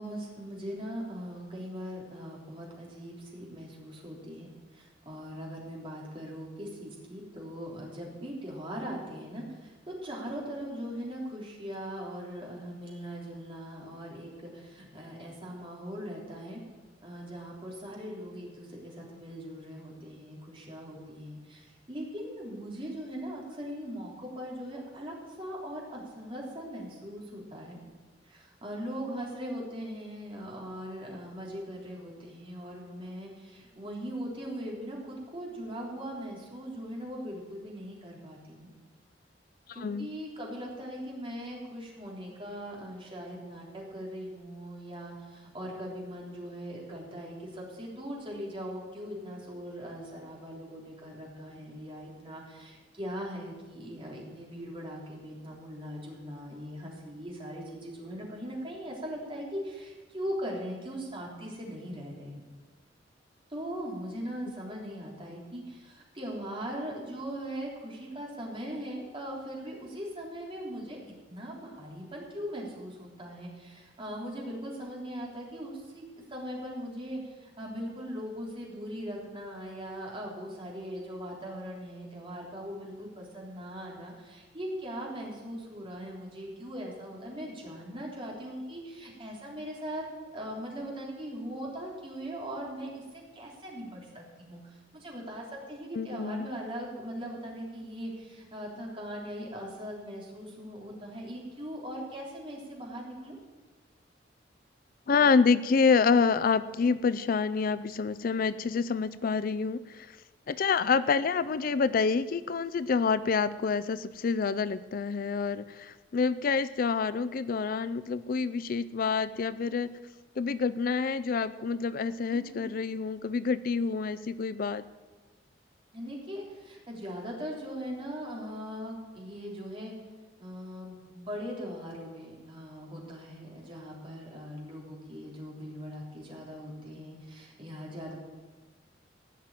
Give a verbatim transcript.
और स मुझे ना अ, कई बार अ, बहुत अजीब-सी महसूस होती है। और अगर मैं बात करूँ किस चीज़ की, तो अ, जब भी त्योहार आते हैं ना, तो चारों तरफ जो है ना खुशियाँ और अ, मिलना-जुलना और एक अ, ऐसा माहौल रहता है अ, जहाँ पर सारे लोग एक-दूसरे के साथ मिल-जुल रहे होते हैं, खुशियाँ होती हैं। लेकिन मुझे जो है ना अक्सर इन मौकों पर जो है अलग-सा और असहज-सा महसूस होता है। अ, लोग हँस रहे होते हैं और अ, मज़े कर रहे होते हैं, और मैं वहीं होते हुए भी ना खुद को जुड़ा हुआ महसूस जो है ना वो बिल्कुल भी नहीं कर पाती हूँ। हुँ, क्योंकि कभी लगता है कि मैं खुश होने का अ, शायद नाटक कर रही हूँ, या और कभी मन जो है करता है कि सबसे दूर चली जाऊँ, क्यों इतना शोर अ, शराबा लोगों ने कर रखा है, या इतना क्या है कि अ, इतनी भीड़ भड़ाके में इतना मिलना-जुलना, ये हँसी, ये सारी चीज़ें जो है ना कहीं न कहीं ऐसा लगता है कि क्यों कर रहे हैं, क्यों शांति से नहीं रह रहे हैं। तो मुझे ना समझ नहीं आता है कि त्योहार जो है खुशी का समय है, अ, फिर भी उसी समय में मुझे इतना भारीपन क्यों महसूस होता है। अ, मुझे बिल्कुल समझ नहीं आता कि उसी समय पर मुझे अ, बिल्कुल लोगों से दूरी रखना, या अ, वो सारे जो वातावरण है त्योहार का वो बिल्कुल पसंद ना आना, ये क्या महसूस हो रहा है मुझे, क्यों ऐसा होता है, मैं जानना चाहती हूँ कि ऐसा मेरे साथ अ, मतलब होता है ना कि होता क्यों है, और मैं इससे कैसे निपट सकती हूँ? मुझे बता सकते हैं कि हुँ, त्योहार हुँ। में अलग मतलब होता है ना कि ये अ, थकान या ये असहज महसूस हो होता है, ये क्यों और कैसे मैं इससे बाहर निकलूँ? हाँ, देखिए अ, आपकी परेशानी, आपकी समस्या मैं अच्छे से समझ पा रही हूँ। अच्छा अ, पहले आप मुझे ये बताइए कि कौन-से त्योहार पे आपको ऐसा सबसे ज़्यादा लगता है? और मतलब क्या इस त्योहारों के दौरान मतलब कोई विशेष बात या फिर कभी घटना है जो आपको मतलब असहज कर रही हो, कभी घटी हो ऐसी कोई बात? देखिए, ज़्यादातर जो है ना अ, ये जो है अ, बड़े त्योहारों में अ, होता है, जहाँ पर अ, लोगों की जो भीड़ भड़ाके ज़्यादा होते हैं, या ज़्यादा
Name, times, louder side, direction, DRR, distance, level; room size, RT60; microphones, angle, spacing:
voice 1, 0.0-16.6 17.0-27.8 28.2-38.7 39.7-62.4 63.5-71.0 71.3-90.0 90.3-94.6 94.9-103.4 122.3-122.7 125.9-129.9 130.4-138.2, equal, 30° right, -2 dB, 3.4 m, -40 dB
voice 2, 39.8-40.1 95.9-96.5 105.1-110.2 110.5-119.9 120.4-124.8, left 5 dB, 50° left, 15 dB, 0.4 m, -27 dB
16.0 x 6.0 x 9.0 m, 1.3 s
head